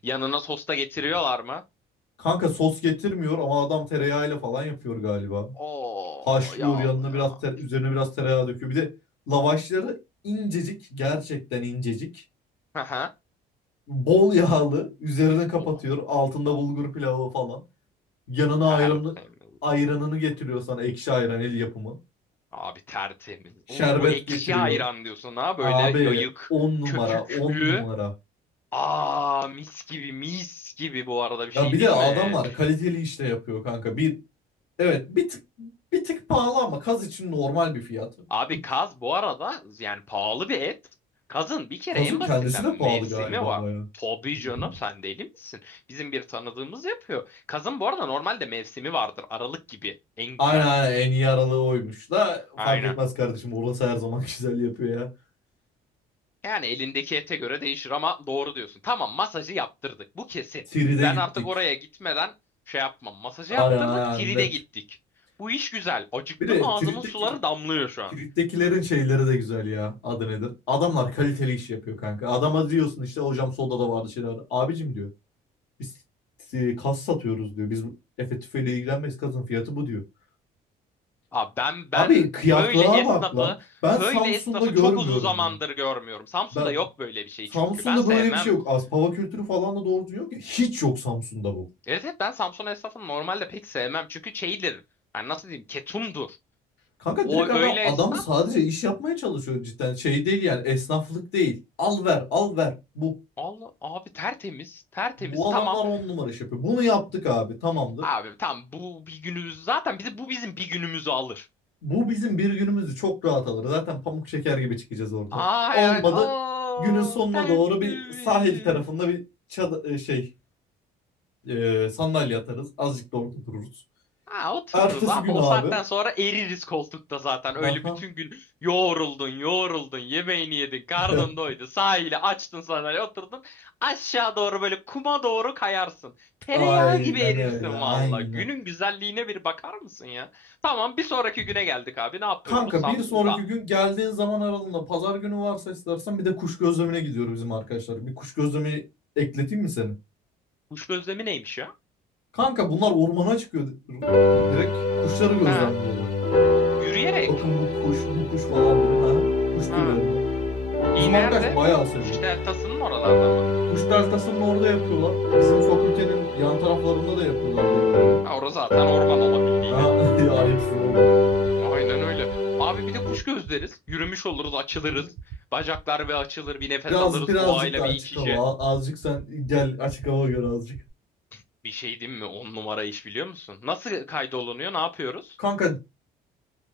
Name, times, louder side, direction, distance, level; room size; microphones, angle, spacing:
voice 1, 0.0-1.6 5.6-7.3 12.7-13.1 15.6-15.7 18.7-18.9 22.5-26.5 26.9-27.8 28.7-32.4 38.3-40.7 41.3-43.6 43.9-50.6 52.6-52.9 56.4-60.6 61.0-62.3 62.7-64.6 65.4-68.1 81.3-82.2 82.5-83.5 84.0-84.4 84.8-87.6 87.9-88.5 91.9-94.8 95.1-96.4 97.2-98.2 103.4-105.8 108.0-111.5 115.3-118.8 124.3-143.0 143.3-143.4 150.7-151.7 155.5-155.7 156.8-157.3 159.7-160.0 160.9-163.4 168.2-169.8 171.6-175.1 175.5-178.4 181.3-185.4, left 4 dB, 15° left, 0.3 m, -29 dB
voice 2, 2.2-5.5 6.3-8.9 9.3-10.0 10.2-12.2 13.9-17.6 18.3-19.1 19.6-22.0 23.7-24.8 25.6-26.2 26.5-28.1 31.5-34.2 34.8-38.1 41.9-43.8 44.5-44.7 50.4-55.1 60.7-61.2 63.5-64.4 66.4-66.9 68.2-75.1 75.8-75.9 76.5-77.9 78.2-78.3 78.5-80.0 81.9-83.5 83.8-85.4 86.6-86.7 87.5-91.6 97.0-103.2 105.2-108.1 111.8-115.4 115.7-116.3 116.8-118.0 118.2-119.2 119.5-120.3 121.4-123.7 124.7-125.7 127.6-128.0 131.1-131.2 136.5-138.4 142.5-148.8 149.2-149.9 152.3-154.0 154.3-156.1 157.3-159.3 159.5-160.2 161.0-162.2 163.7-168.2 169.7-171.0 174.8-175.0 176.9-180.7 185.4-185.8, left 4 dB, 85° left, 1.0 m, -24 dB
sound 1, 154.0-168.5 168.7-173.2, left 3 dB, 45° left, 0.7 m, -22 dB
sound 2, 169.6-180.9, right 9 dB, 70° right, 0.5 m, -37 dB
2.2 x 2.1 x 3.2 m
cardioid pair, 110°, 17 cm